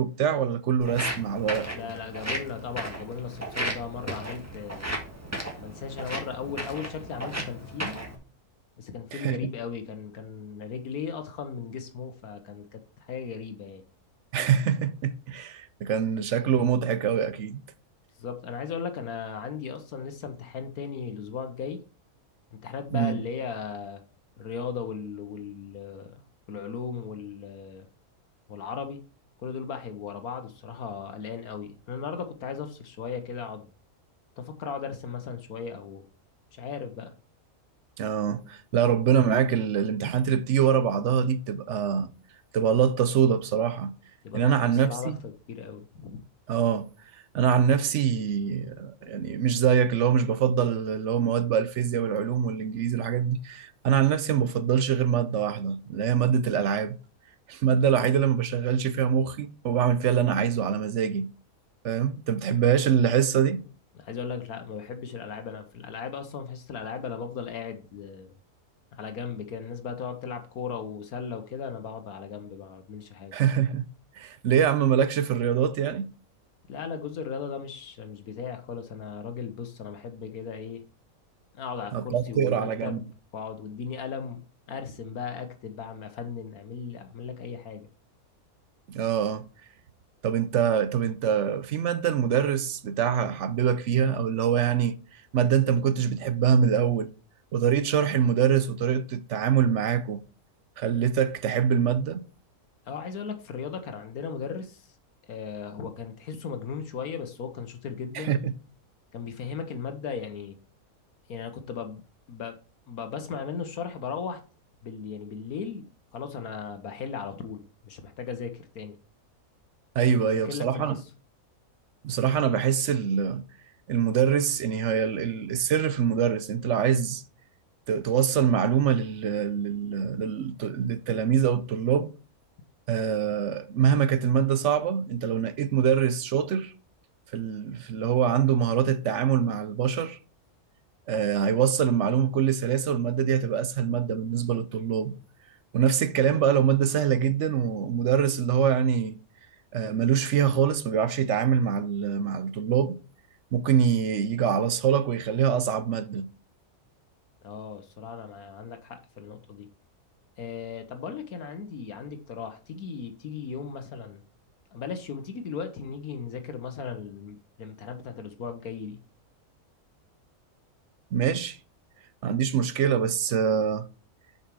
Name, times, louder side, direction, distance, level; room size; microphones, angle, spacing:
voice 1, 0.0-1.7 9.1-9.5 14.3-17.6 22.9-23.2 38.0-42.1 42.5-44.0 44.3-45.2 46.5-46.9 47.3-57.0 57.5-61.3 61.8-63.7 73.3-73.8 74.2-76.1 81.9-83.0 88.9-89.4 90.2-95.0 95.3-97.1 97.5-100.2 100.8-102.2 108.1-108.5 120.0-121.0 122.0-123.5 123.9-127.2 127.9-132.1 132.9-136.7 137.3-140.2 141.1-145.1 145.7-149.2 149.7-153.0 153.5-156.3 171.1-171.6 172.2-173.9, right 8 dB, 60° right, 0.9 m, -24 dB
Walk footsteps, 0.8-8.2, right 1 dB, 10° right, 1.8 m, -35 dB
voice 2, 1.7-4.9 5.6-8.0 8.8-13.8 18.2-21.8 22.5-24.0 24.4-26.2 26.5-27.9 28.5-29.0 29.4-33.6 34.4-36.0 36.5-37.1 44.2-46.2 63.9-68.3 68.9-73.4 76.7-80.8 81.5-83.0 83.3-84.4 84.7-87.9 102.8-104.9 105.3-108.3 109.1-110.5 111.3-112.0 112.3-112.6 112.9-114.4 114.8-115.9 116.1-119.0 120.1-121.1 157.4-159.7 160.4-164.2 164.7-169.0, left 6 dB, 80° left, 1.5 m, -37 dB
6.9 x 5.8 x 4.6 m
omnidirectional pair, 1.6 m